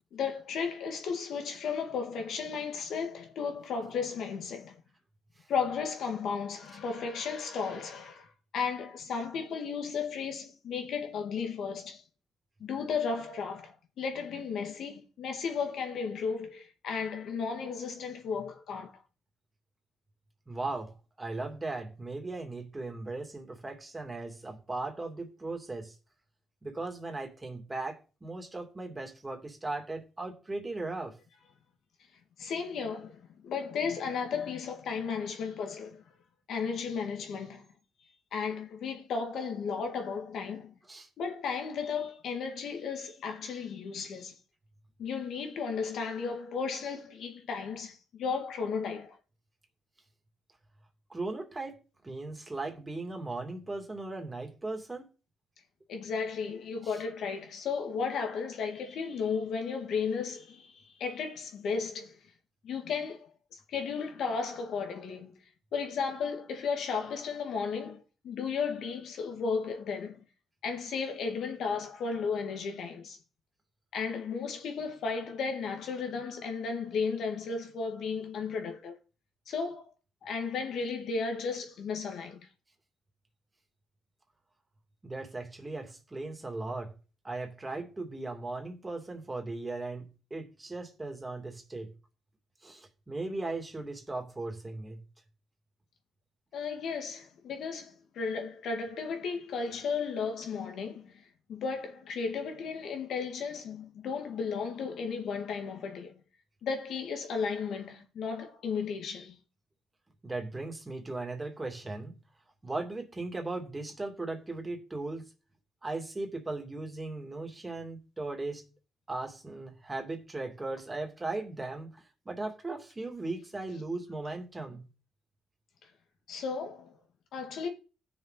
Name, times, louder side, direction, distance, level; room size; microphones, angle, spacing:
voice 1, 0.1-4.8 5.5-12.0 12.6-18.9 32.4-36.0 36.5-37.7 38.3-40.7 41.2-44.3 45.0-49.2 55.9-62.2 62.6-65.3 65.7-70.2 70.6-73.2 73.9-78.9 79.5-79.8 80.2-82.4 96.5-101.2 101.5-106.2 106.6-109.4 126.3-127.0 127.3-127.7, left 5 dB, 70° left, 2.0 m, -34 dB
voice 2, 20.5-26.0 26.6-31.2 40.9-41.1 51.1-51.8 52.0-55.1 56.8-57.0 85.0-86.9 87.2-91.9 92.6-95.0 110.2-112.2 112.6-115.3 115.8-118.6 119.1-124.8, right 2 dB, 20° right, 2.6 m, -38 dB
15.0 x 6.6 x 4.0 m
cardioid pair, 90°, 0 cm